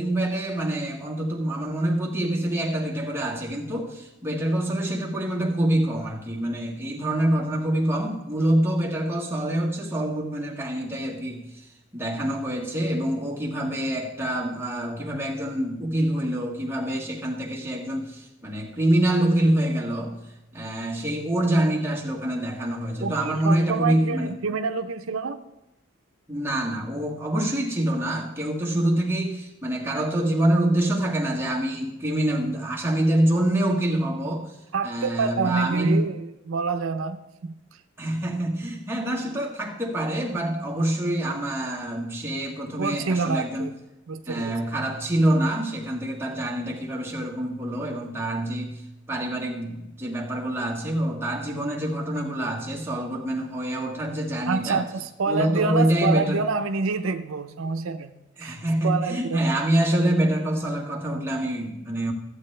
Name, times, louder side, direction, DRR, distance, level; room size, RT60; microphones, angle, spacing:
voice 1, 0.0-20.2 20.5-24.3 26.3-34.6 34.8-36.0 38.0-43.7 44.3-48.8 49.1-54.8 55.3-56.4 58.4-62.1, right 1 dB, 10° right, -3 dB, 1.6 m, -26 dB
voice 2, 23.0-25.4 34.7-37.6 42.8-43.7 44.1-44.5 54.5-58.1 58.4-58.6 58.8-59.5, right 4 dB, 80° right, 8 dB, 0.5 m, -27 dB
14.5 x 8.3 x 3.3 m, 0.92 s
head